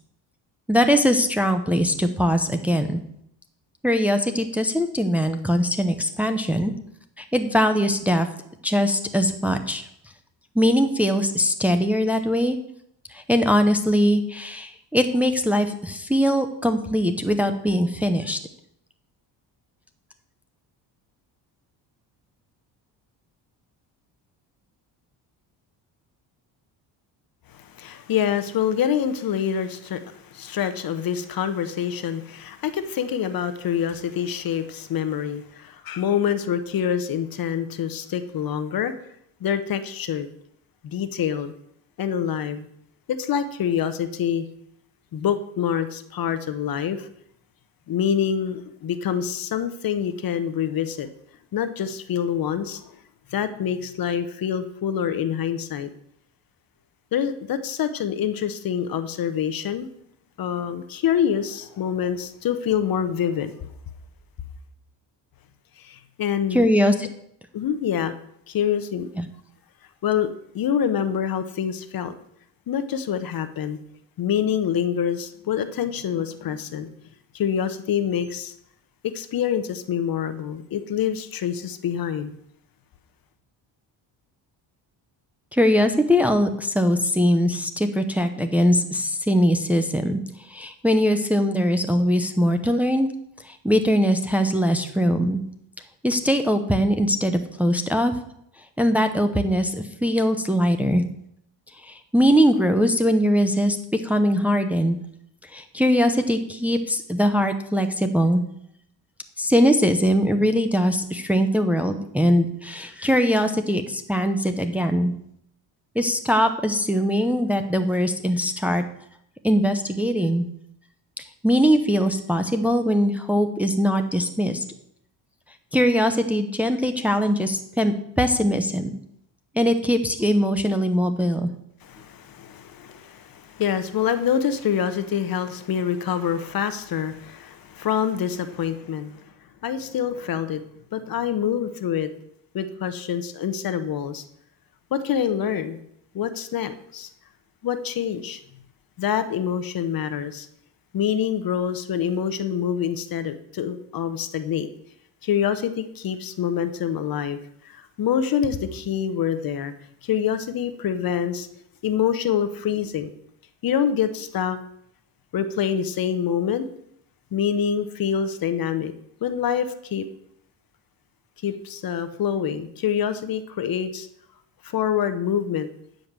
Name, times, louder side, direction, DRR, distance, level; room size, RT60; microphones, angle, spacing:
voice 1, 0.7-3.0 3.8-6.7 7.2-8.3 8.6-9.8 10.6-12.6 13.1-18.4 66.5-67.1 69.2-69.3 85.5-90.2 90.5-93.1 93.4-95.4 96.0-98.1 98.8-99.7 100.0-101.0 101.8-105.0 105.5-108.4 109.4-115.1 115.9-118.8 119.4-120.5 121.4-124.6 125.7-128.9 129.5-131.5, equal, 5° right, 6 dB, 0.7 m, -21 dB
voice 2, 27.5-38.9 39.4-40.3 40.8-41.5 42.0-42.7 43.1-44.4 45.1-47.1 47.9-51.1 51.5-52.9 53.3-55.9 57.1-59.9 60.4-63.5 65.8-66.7 67.5-68.1 68.5-69.1 70.0-70.3 70.5-72.1 72.7-73.8 74.2-76.9 77.3-78.5 79.0-82.4 131.8-139.3 139.6-140.6 140.9-142.1 142.5-144.2 144.9-145.8 146.1-147.1 147.6-148.4 149.0-150.5 150.9-154.7 155.2-157.4 157.6-159.7 160.0-161.5 161.8-163.1 163.6-164.6 165.3-166.7 167.3-168.9 169.2-170.1 171.4-174.1 174.6-175.7, left 8 dB, 50° left, 11 dB, 0.9 m, -26 dB
9.2 x 5.3 x 7.4 m, 0.73 s
cardioid pair, 115°, 44 cm